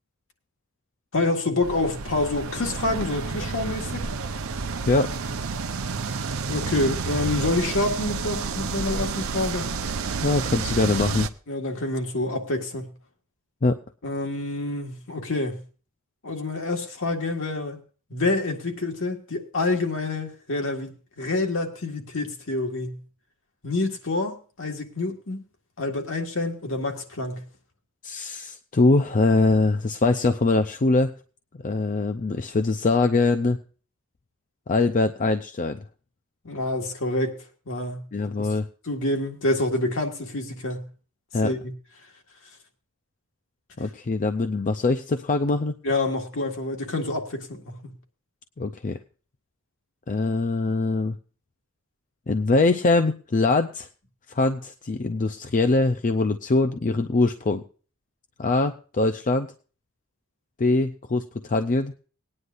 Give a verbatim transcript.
Hi, hast du Bock auf ein paar so Quizfragen, so Quizshow-mäßig? Ja, Okay, ähm, soll ich starten mit, der, mit meiner ersten Frage? ja, kannst du gerne machen. Ja, dann können wir uns so abwechseln. Ja. Ähm, okay, also meine erste Frage wäre, wer entwickelte die allgemeine Relavi Relativitätstheorie? Niels Bohr, Isaac Newton, Albert Einstein oder Max Planck? Du, äh, das weiß ich auch von meiner Schule. Ähm, ich würde sagen, Albert Einstein. Na, das ist korrekt, war, muss ich Jawohl. zugeben. Der ist auch der bekannteste Physiker. Ja, Deswegen, okay, dann was soll ich jetzt eine Frage machen? ja, mach du einfach weiter. Wir können so abwechselnd machen. Okay. Ähm, in welchem Land fand die industrielle Revolution ihren Ursprung? A. Deutschland, B. Großbritannien,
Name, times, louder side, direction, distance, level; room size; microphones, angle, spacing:
voice 1, 1.1-4.1 6.5-9.7 11.5-12.9 14.0-15.6 16.2-17.8 18.1-23.0 23.6-25.5 25.8-27.4 36.4-37.4 37.7-38.0 38.4-38.5 38.9-40.9 41.4-41.7 45.8-47.9, left 2 dB, 65° left, 1.9 m, -27 dB
sound 1, 1.6-11.3, right 4 dB, 65° right, 0.7 m, -30 dB
voice 2, 10.2-11.3 13.6-13.8 28.0-31.1 31.6-33.6 34.7-35.8 38.1-38.7 41.3-41.5 43.8-45.7 48.6-49.0 50.1-51.2 52.3-53.9 54.3-57.6 58.4-59.5 60.6-61.9, left 3 dB, 35° left, 0.5 m, -22 dB
20.0 x 9.7 x 2.6 m
head